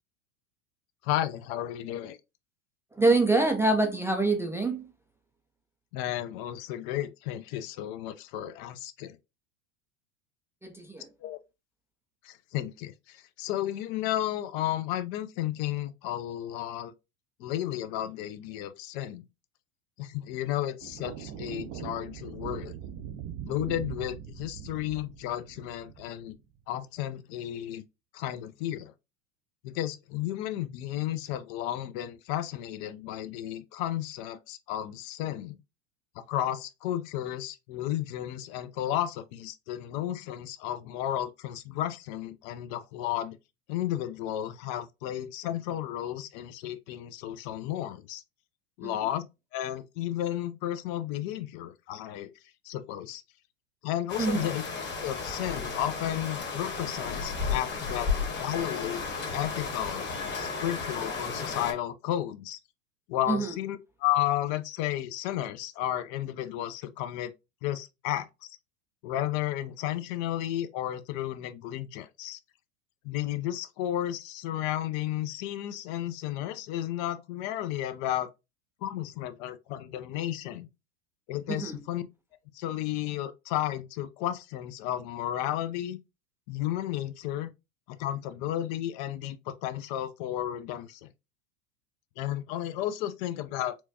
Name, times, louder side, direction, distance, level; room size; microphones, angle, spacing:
voice 1, 1.0-2.2 5.9-9.2 11.2-11.4 12.2-16.9 17.4-19.2 20.0-22.7 23.4-26.4 26.7-27.8 28.1-28.9 29.6-35.6 36.2-43.4 43.7-48.2 48.8-49.2 49.5-52.3 52.6-53.2 53.8-54.6 55.0-58.1 58.4-59.0 59.3-60.1 60.4-62.6 63.1-67.3 67.6-68.3 69.0-72.4 73.0-78.3 78.8-80.7 81.3-82.0 82.5-86.0 86.5-87.5 87.9-91.1 92.2-93.8, left 12 dB, 50° left, 0.5 m, -33 dB
voice 2, 2.9-4.9 10.6-11.1 48.8-49.0 54.2-54.5 63.3-63.5 81.5-81.8, right 2 dB, 5° right, 0.4 m, -25 dB
sound 1, 20.8-26.4, right 9 dB, 50° right, 0.7 m, -41 dB
sound 2, 54.1-61.7, left 5 dB, 30° left, 1.2 m, -33 dB
4.4 x 2.2 x 2.7 m
hypercardioid pair, 90°, 39 cm